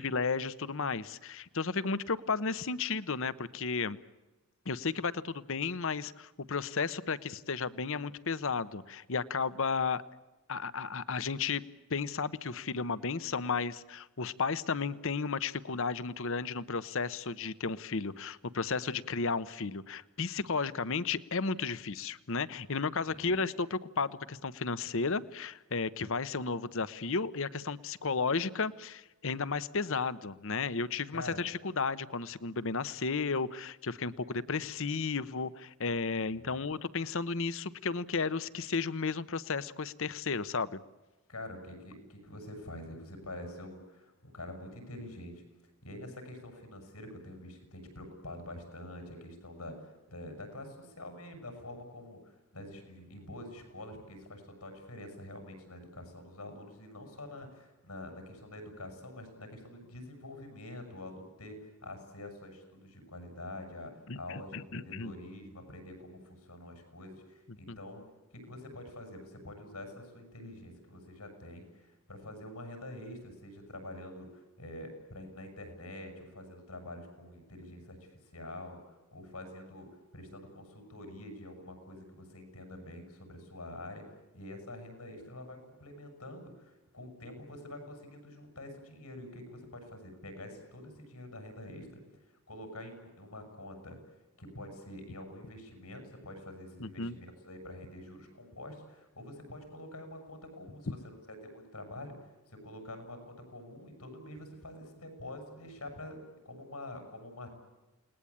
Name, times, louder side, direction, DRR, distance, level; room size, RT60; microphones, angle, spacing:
voice 1, 0.0-4.0 4.7-10.0 10.5-11.6 11.9-40.8 64.1-65.1 67.7-67.8 96.8-97.1, left 4 dB, 60° left, 16 dB, 0.9 m, -33 dB
voice 2, 23.1-23.4 31.1-31.4 36.3-36.6 41.3-45.4 45.8-68.0 68.3-92.0 92.3-94.0 94.4-102.1 102.5-107.5, left 1 dB, 85° left, 6 dB, 7.6 m, -46 dB
29.5 x 20.0 x 8.7 m, 1.1 s
head